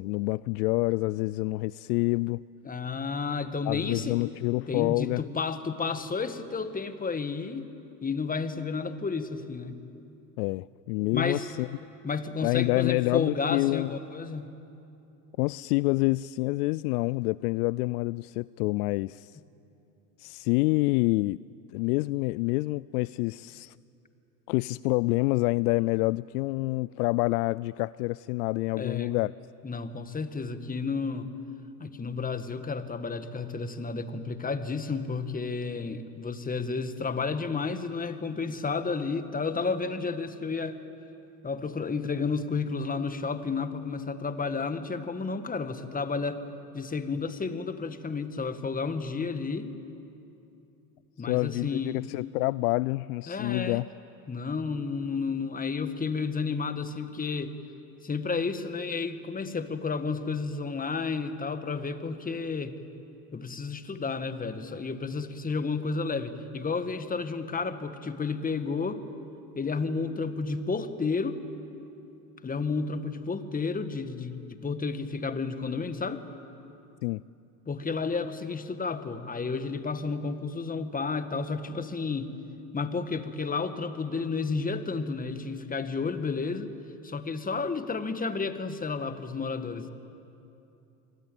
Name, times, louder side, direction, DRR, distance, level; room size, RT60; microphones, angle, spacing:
voice 1, 0.0-2.4 3.7-5.2 10.4-11.7 12.4-13.9 15.4-19.4 20.2-21.4 21.7-23.7 24.5-29.3 51.2-53.9 77.0-77.2, left 23 dB, 65° left, 20 dB, 0.5 m, -27 dB
voice 2, 2.6-4.2 4.7-7.7 8.0-9.8 11.1-11.5 12.0-14.5 28.8-29.1 29.6-31.3 31.8-40.8 41.4-46.4 46.7-49.7 51.2-52.0 53.3-53.9 54.3-57.6 58.0-62.7 63.3-69.0 69.5-71.4 72.4-76.2 77.6-82.3 82.7-86.7 87.0-89.9, left 4 dB, 15° left, 10 dB, 1.7 m, -31 dB
27.0 x 21.0 x 9.1 m, 2.8 s
hypercardioid pair, 90°, 49 cm